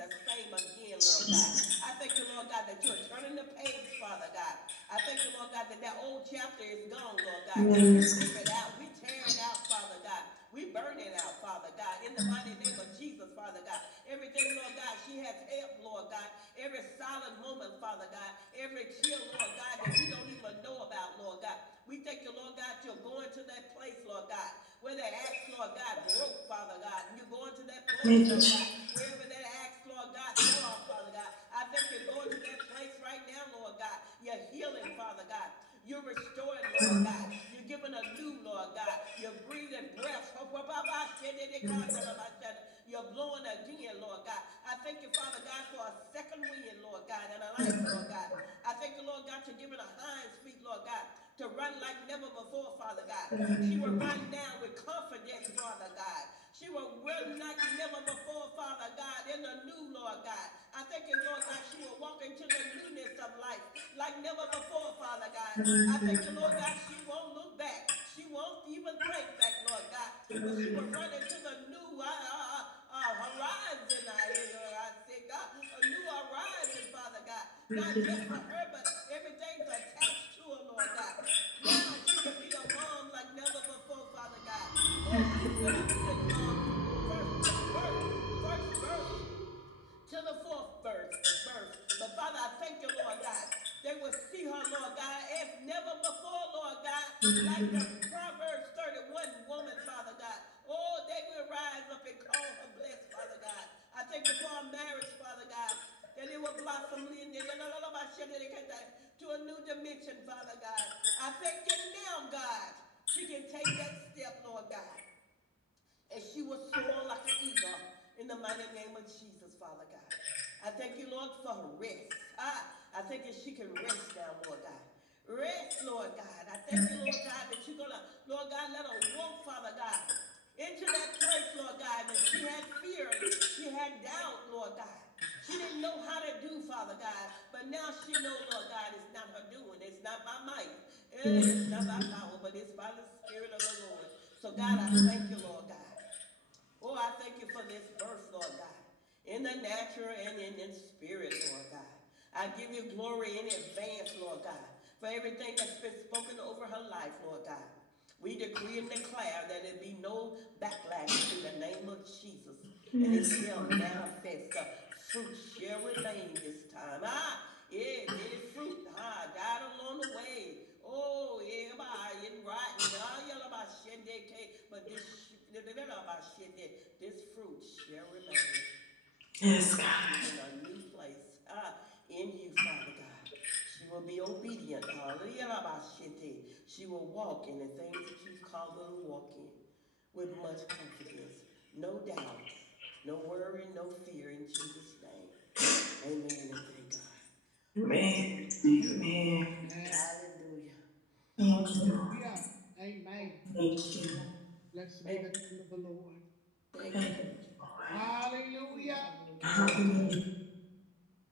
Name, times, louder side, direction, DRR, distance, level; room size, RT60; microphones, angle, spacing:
voice 1, 0.0-7.7 7.9-10.3 10.5-21.6 21.9-28.7 28.9-53.3 53.6-65.6 65.9-81.2 81.6-84.7 85.0-87.3 87.7-87.9 88.4-89.1 90.1-91.1 91.5-91.7 92.0-93.5 93.8-97.1 97.4-105.8 106.1-110.9 111.2-112.7 113.1-115.0 116.1-117.8 118.1-120.1 120.6-122.0 122.4-130.1 130.5-135.1 135.4-146.0 146.8-148.9 149.2-157.7 158.2-162.6 162.8-178.6 179.8-182.8 183.1-189.6 190.1-191.4 191.7-192.4 193.0-195.3 196.0-197.2 197.9-198.5 199.9-200.9 203.2-203.3 205.0-205.3 206.7-207.3 208.7-210.1, left 1 dB, ahead, -3 dB, 1.9 m, -44 dB
voice 2, 1.0-1.8 5.0-5.2 7.5-8.4 9.2-9.3 9.7-9.8 12.2-12.3 19.8-20.0 26.1-26.2 28.0-28.6 30.4-30.6 31.8-31.9 36.7-37.0 39.1-39.2 41.6-42.1 47.6-48.0 48.3-48.4 53.3-54.1 57.6-57.8 61.5-61.6 65.6-66.6 69.0-69.1 70.3-70.8 76.7-76.8 77.7-78.2 79.7-80.1 80.8-80.9 81.2-82.3 83.4-83.5 84.7-85.8 87.4-87.5 91.2-91.3 97.2-97.9 102.8-102.9 103.2-103.3 111.0-111.1 113.1-113.2 113.6-113.7 116.7-116.8 117.3-117.4 120.2-120.5 126.7-127.2 132.1-132.4 133.2-133.3 135.2-135.7 141.2-142.1 143.2-143.3 143.6-143.7 144.6-145.1 151.3-151.5 161.1-161.3 162.9-163.8 164.5-164.6 168.1-168.2 172.8-172.9 178.3-178.8 179.3-180.3 182.6-182.7 183.4-183.6 192.8-193.0 195.5-196.0 197.7-198.3 198.6-200.0 201.4-202.2 203.4-204.3 206.9-207.1 207.6-208.0 209.4-210.2, left 2 dB, 30° left, 0 dB, 1.4 m, -30 dB
sound 1, 84.1-90.0, equal, 70° right, 3.4 m, -37 dB
voice 3, 199.7-200.1 201.5-202.4 202.8-203.4 204.7-206.2 207.9-209.1, equal, 20° right, 2 dB, 0.6 m, -43 dB
16.0 x 8.2 x 2.6 m, 1.1 s
head